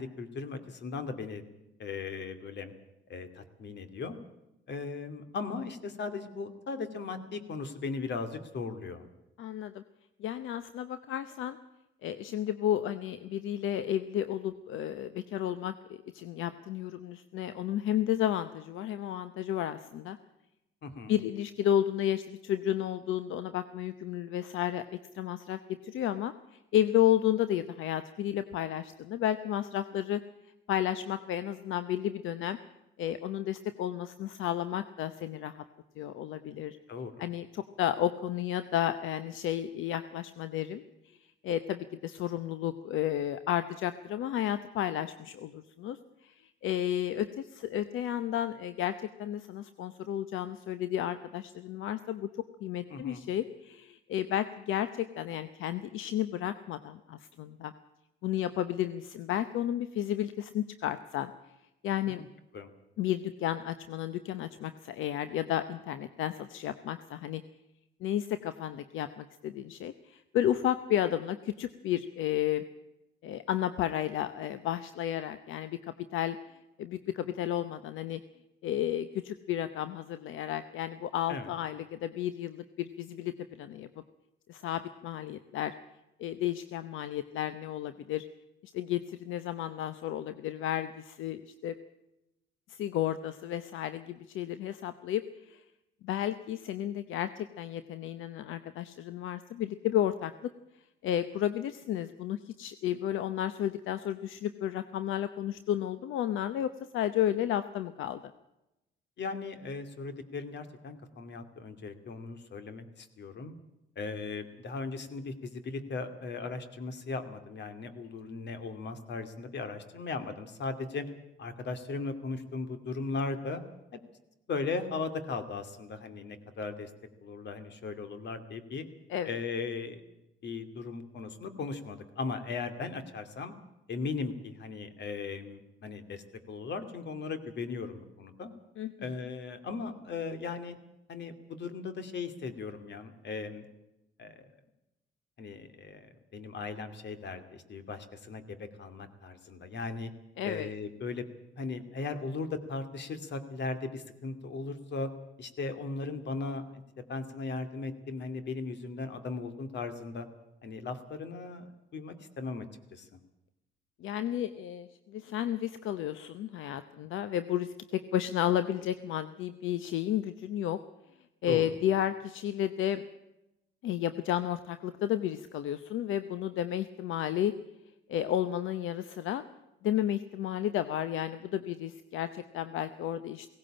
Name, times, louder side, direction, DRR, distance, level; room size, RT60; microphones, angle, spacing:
voice 1, 0.0-1.4 1.8-2.7 3.1-4.2 4.7-9.1 20.8-21.1 36.9-37.2 52.9-53.2 62.1-62.3 62.5-62.7 81.3-81.5 109.2-113.6 114.0-121.1 121.4-123.6 123.9-124.0 124.5-126.9 127.2-128.8 129.3-130.0 130.4-133.5 133.9-138.5 139.0-140.8 141.1-143.6 144.2-144.5 145.4-150.1 150.4-151.3 151.5-155.1 155.4-160.3 160.6-163.2 171.5-171.7, left 4 dB, 60° left, 10 dB, 2.4 m, -38 dB
voice 2, 9.4-9.8 10.2-11.6 12.0-15.7 16.1-20.2 21.1-24.8 25.1-30.2 30.7-32.6 33.0-35.6 36.0-36.8 37.2-40.8 41.4-52.3 52.6-57.7 58.2-61.3 61.8-62.2 63.0-67.4 68.0-72.6 73.2-76.4 76.8-78.2 78.6-83.9 84.5-85.7 86.2-88.3 88.6-91.8 92.7-95.6 96.0-100.5 101.0-108.2 129.1-129.4 138.8-138.9 150.4-150.7 164.0-170.8 171.4-173.0 173.8-177.5 178.1-179.4 179.8-183.5, left 11 dB, 85° left, 12 dB, 0.9 m, -32 dB
17.5 x 17.0 x 8.8 m, 0.91 s
cardioid pair, 90°, 20 cm